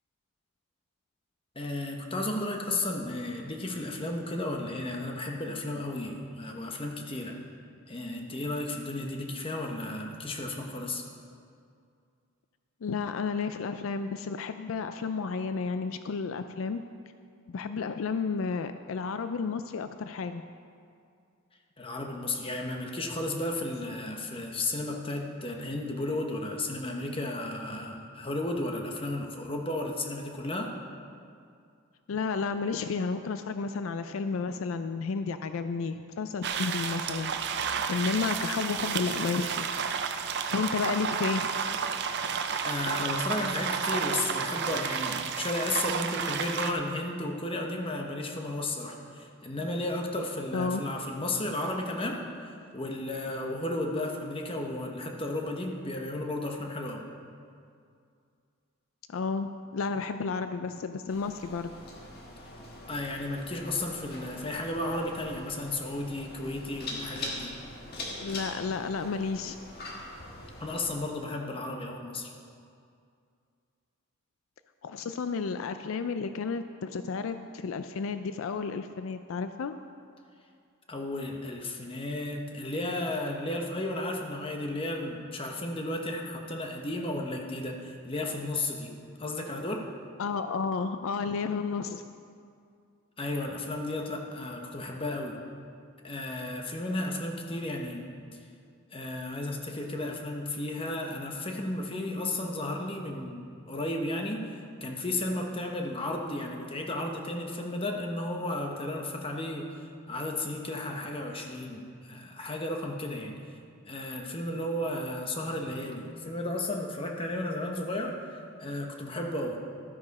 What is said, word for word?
آه كنت عاوز اخد رايك اصلا، آه ليكي في الافلام وكده ولا ايه؟ يعني انا بحب الافلام قوي و- وافلام كتيره. يعني انت ايه رايك في الدنيا دي؟ ليكي فيها ولا مالكيش في الافلام خالص؟ لا، انا ليا في الافلام بس بحب افلام معينه، يعني مش كل الافلام. بحب الافلام آه، العربي المصري اكتر حاجه. العربي المصري يعني ما مالكيش خالص بقى في ال- في في السينما بتاعت الهند بوليوود، ولا سينما امريكا آه، هوليوود، ولا الافلام اللي في اوروبا، ولا السينما دي كلها؟ لا لا، ماليش فيها. انا ممكن اتفرج مثلا على فيلم مثلا هندي عجبني، مسلسل هندي مثلا. انما كحب حب لا، ماليش فيه. وانت بقى ليك في ايه؟ آه انا بتفرج على حاجات كتير، بس بحب يعني شرق اسيا ممكن تكون اللي هو الهند وكوريا، دي ما- ماليش فيهم أوي الصراحه. انما ليا اكتر في ال- في اه. الع- في المصري العربي تمام. وال- وهوليوود بقى في امريكا وحتى اوروبا دي بي- بيعملوا برضه افلام حلوه قوي. اه، لا انا بحب العربي بس بس المصري برضه. آه يعني مالكيش اصلا في ال- في اي حاجه بقى عربي تانية، مثلا سعودي كويتي الحاجات دي؟ لا لا لا، ماليش. انا اصلا برضه بحب العربي او المصري. خصوصا الافلام اللي كانت بتتعرض في الالفينات دي، في اول الالفينات، عارفها. اول الالفينات اللي هي اللي هي في، ايوه انا عارف النوعيه دي، اللي هي مش عارفين دلوقتي احنا حاطينها قديمه ولا جديده، اللي هي في النص دي، قصدك على دول؟ اه اه اه، اللي هي في النص. ايوه الافلام ديت، لا آه كنت بحبها قوي. آه في منها افلام كتير يعني. آه عايز افتكر كده افلام فيها، انا فاكر ان في اصلا ظهر لي من قريب يعني. كان في سينما بتعمل عرض، يعني بتعيد عرض تاني الفيلم ده، لان هو تقريبا فات عليه عدد سنين كده، ح- حاجه وعشرين، آه حاجه رقم كده يعني. آه الفيلم اللي هو آه سهر الليالي، الفيلم ده اصلا اتفرجت عليه وانا زمان صغير. آه كنت بحبه قوي.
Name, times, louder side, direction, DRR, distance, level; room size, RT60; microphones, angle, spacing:
voice 1, 1.5-7.4 7.9-11.1 21.8-30.7 42.6-57.0 62.9-67.5 70.6-72.3 80.9-88.9 89.2-89.9 93.2-95.4 96.0-98.4 98.9-109.7 110.1-113.4 113.9-119.6, left 1 dB, 25° left, 2 dB, 1.0 m, -33 dB
voice 2, 12.8-16.8 17.5-20.4 32.1-39.7 40.3-41.5 50.5-50.8 59.1-61.7 68.1-69.6 74.8-79.8 90.2-92.0, left 5 dB, 70° left, 9 dB, 0.4 m, -32 dB
sound 1, 36.4-46.7, right 6 dB, 55° right, 0.5 m, -31 dB
sound 2, 61.1-70.9, left 2 dB, 50° left, 1.6 m, -43 dB
13.0 x 9.8 x 4.2 m, 2.3 s
head